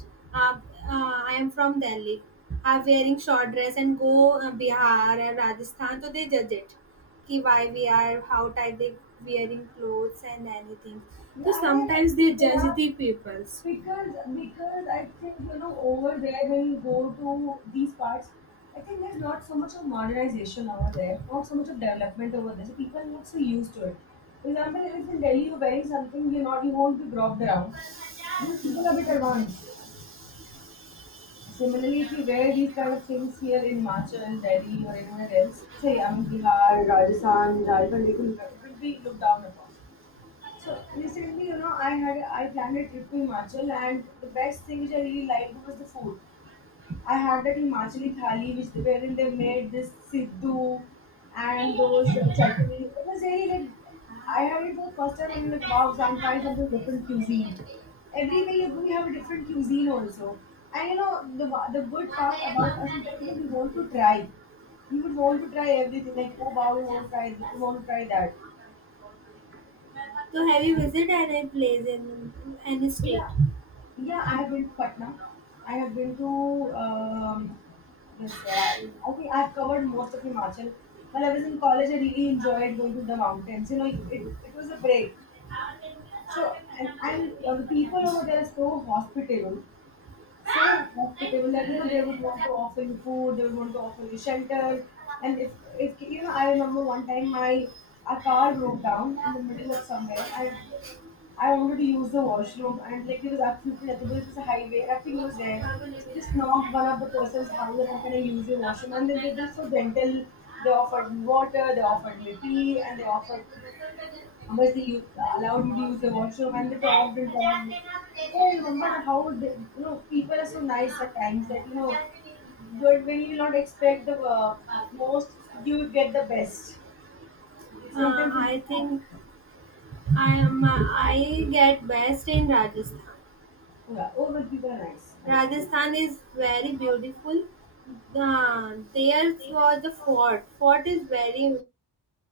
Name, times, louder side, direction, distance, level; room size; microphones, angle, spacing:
voice 1, 0.3-2.2 2.6-6.6 7.3-8.9 9.2-11.0 11.5-13.4 27.7-28.9 32.0-32.2 32.8-32.9 35.9-36.0 40.4-40.5 51.6-52.6 54.1-54.4 55.3-56.3 56.7-56.8 57.2-57.3 58.3-58.4 62.1-63.8 65.3-65.4 66.9-67.0 67.4-67.6 70.0-73.5 74.2-74.3 75.2-75.3 78.3-78.9 82.4-82.5 83.9-84.3 85.5-86.5 87.1-87.3 88.0-88.1 90.5-90.9 91.2-92.5 95.1-95.2 99.2-99.4 99.7-100.9 105.1-106.4 107.1-108.1 108.6-109.5 110.5-111.1 111.8-112.0 113.6-114.2 115.2-115.3 115.7-115.9 116.8-117.1 117.4-118.5 118.8-119.0 119.4-119.7 120.9-121.1 121.4-122.1 122.6-122.7 124.7-124.9 127.9-129.0 130.1-132.8 135.3-137.4 137.9-141.6, right 4 dB, 35° right, 0.4 m, -26 dB
voice 2, 11.4-12.7 13.6-18.2 18.9-24.0 24.4-27.7 28.4-29.6 31.6-35.5 35.8-39.5 40.6-44.0 44.3-46.1 47.1-50.8 51.3-53.7 54.3-57.5 58.1-60.4 60.7-64.3 64.9-68.3 73.0-73.3 74.0-75.1 75.7-77.5 78.2-80.7 81.1-84.3 84.5-85.1 86.4-89.6 90.5-94.8 95.2-97.7 98.1-100.5 101.4-105.6 106.1-110.2 110.6-113.4 114.5-117.7 118.3-122.0 122.7-124.6 125.0-125.2 125.5-126.7 128.0-128.8 133.9-135.0 135.2-135.6 139.4-139.5, left 5 dB, 65° left, 0.9 m, -27 dB
2.5 x 2.5 x 2.2 m
wide cardioid pair, 110°, 41 cm